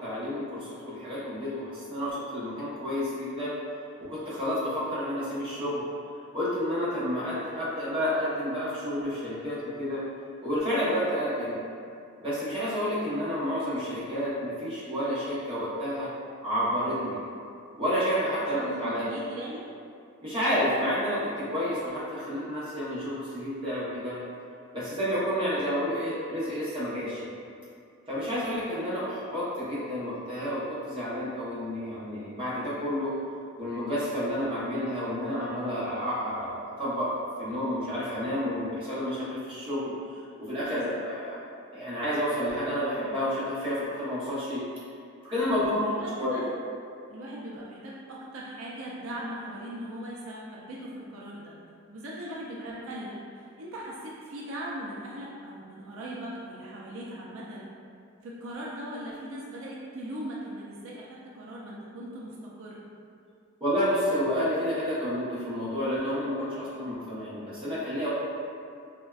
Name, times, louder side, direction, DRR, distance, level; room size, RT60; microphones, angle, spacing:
voice 1, 0.0-3.5 4.0-5.8 6.3-10.0 10.4-11.6 12.2-16.1 16.4-17.2 17.8-19.1 20.2-24.2 24.7-27.2 28.1-33.1 33.6-39.9 40.4-41.4 41.7-44.6 45.2-45.9 46.2-46.5 63.6-68.1, equal, 25° right, -11 dB, 0.8 m, -30 dB
voice 2, 18.4-19.6 40.9-41.0 45.6-46.5 47.1-51.6 51.9-57.7 58.2-62.8, right 1 dB, 75° right, -5 dB, 0.4 m, -39 dB
3.4 x 2.1 x 2.3 m, 2.4 s
head